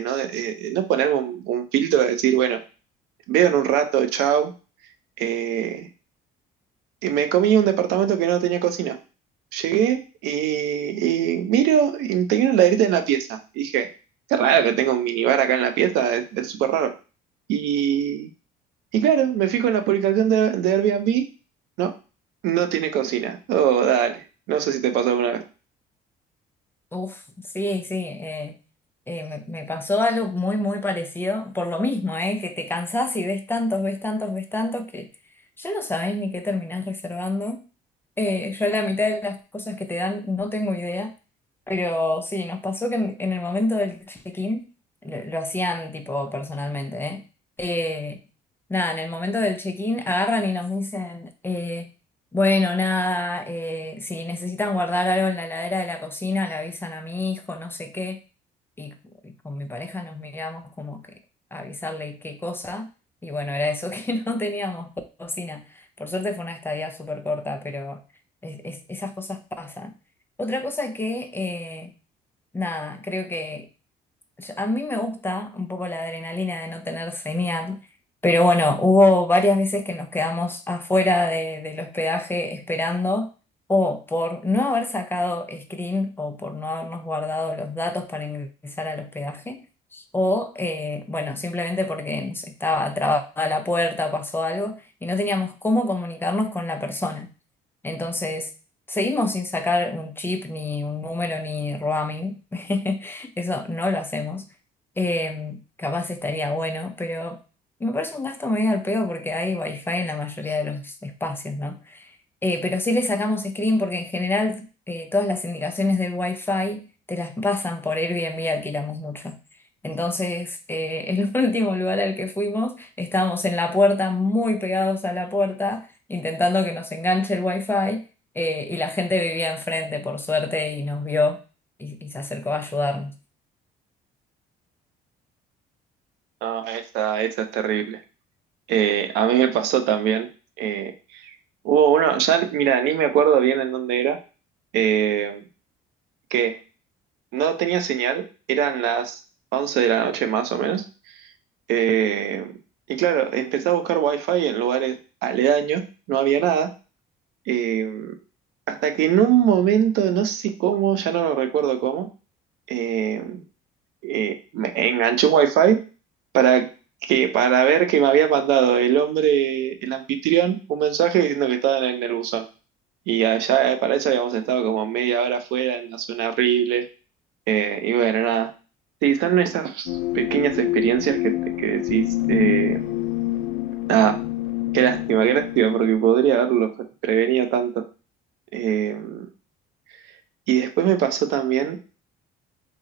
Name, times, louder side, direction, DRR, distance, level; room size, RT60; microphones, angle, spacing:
voice 1, 0.0-2.6 3.3-4.5 5.2-5.9 7.0-9.0 9.5-13.9 14.3-16.9 17.5-18.3 18.9-21.3 21.8-21.9 22.4-25.4 136.4-138.0 138.7-140.3 140.6-141.3 141.6-144.2 144.7-145.4 146.3-146.6 147.3-149.2 149.5-150.8 151.7-152.5 152.9-155.8 156.1-156.7 157.5-158.1 158.7-162.1 162.7-163.4 164.0-165.8 166.3-166.7 167.1-172.4 173.1-176.8 177.5-178.5 179.0-181.3 181.6-182.8 183.9-184.2 184.7-186.7 187.0-187.8 188.5-189.3 190.5-191.8, right 9 dB, 90° right, 7 dB, 0.5 m, -21 dB
voice 2, 26.9-27.2 27.5-28.6 29.1-35.1 35.6-37.6 38.2-41.1 41.7-44.6 45.0-47.2 47.6-48.2 48.7-51.9 52.3-58.2 58.8-58.9 59.2-61.0 61.5-62.9 63.2-64.9 65.2-68.0 68.4-69.9 70.4-71.9 72.5-73.7 74.4-77.8 78.2-83.3 83.7-89.6 89.9-97.3 97.8-98.5 98.9-104.4 105.0-107.4 107.8-112.1 112.4-119.4 119.8-128.0 128.4-131.4 131.8-133.1, left 2 dB, 15° left, 6 dB, 0.4 m, -26 dB
Slow Sad Tones, 179.9-185.9, left 17 dB, 85° left, 0.4 m, -26 dB
2.7 x 2.0 x 3.7 m, 0.33 s
cardioid pair, 110°, 17 cm